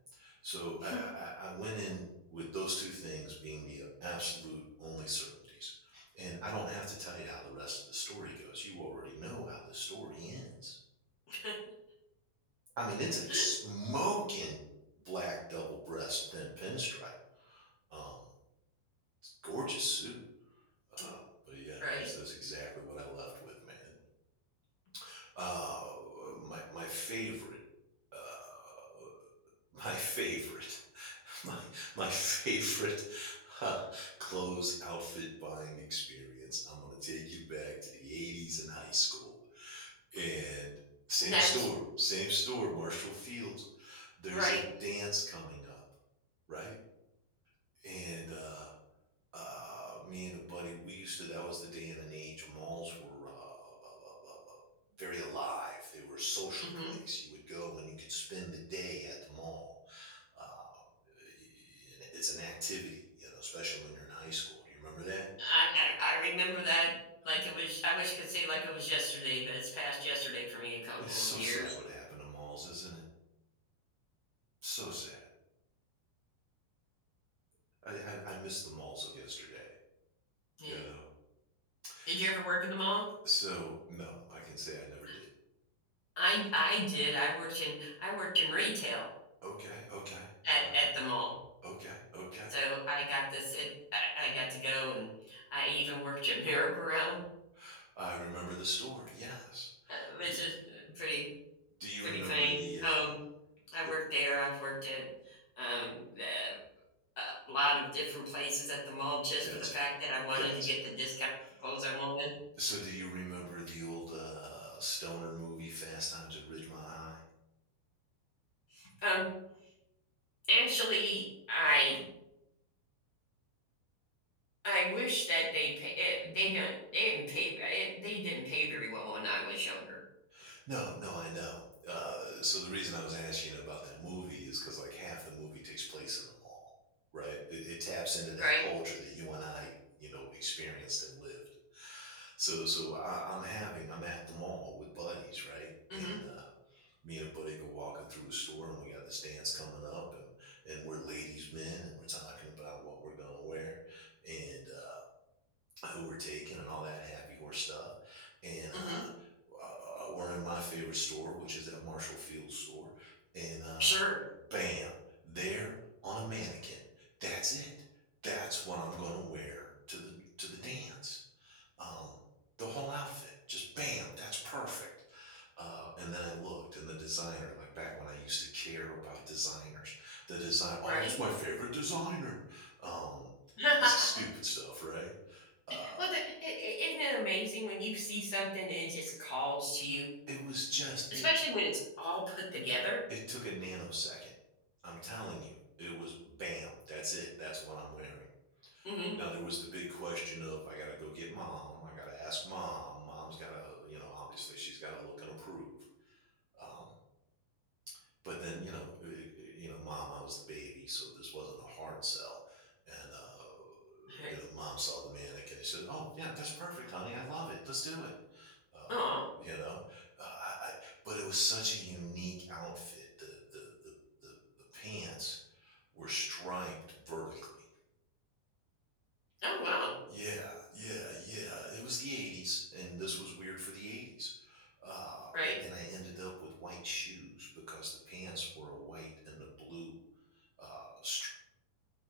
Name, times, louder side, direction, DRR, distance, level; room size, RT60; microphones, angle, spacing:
voice 1, 0.1-2.0 2.3-10.8 12.8-14.6 15.0-18.2 19.2-20.2 20.9-23.9 24.9-27.6 28.1-29.1 29.7-40.7 41.1-45.8 46.5-46.7 47.8-48.7 49.3-54.5 55.0-60.6 61.2-65.3 71.0-73.0 74.6-75.3 77.8-79.8 80.7-81.0 81.8-82.3 83.2-85.3 89.4-90.3 90.6-90.8 91.6-92.5 97.5-100.1 101.8-103.0 109.4-109.7 110.3-110.7 112.6-117.2 130.3-136.6 137.1-139.7 140.0-141.4 141.7-155.0 155.8-163.9 164.5-164.9 165.2-165.7 166.0-167.7 168.2-172.2 172.6-183.3 183.8-186.0 190.3-191.3 193.1-194.3 194.8-198.2 198.6-205.8 206.1-206.2 206.5-206.9 208.2-219.0 219.4-223.7 224.2-224.4 224.7-226.7 227.1-227.7 230.1-239.9 240.6-241.3, equal, 60° right, -5 dB, 1.7 m, -41 dB
voice 2, 56.6-56.9 65.4-66.9 67.2-71.6 80.6-80.8 82.1-83.1 85.1-85.2 86.2-89.1 90.4-91.3 92.5-97.2 99.9-101.3 102.0-103.1 103.7-106.6 107.2-110.6 111.0-111.3 111.6-112.3 118.7-119.3 120.5-122.1 124.6-130.0 138.4-138.6 145.9-146.2 158.7-159.0 163.8-164.2 180.9-181.1 183.6-184.1 185.8-190.1 191.2-193.0 198.8-199.2 214.1-214.3 218.9-219.2 229.4-229.9 235.3-235.6, equal, 45° left, -5 dB, 2.4 m, -34 dB
9.4 x 4.6 x 4.7 m, 0.84 s
omnidirectional pair, 4.9 m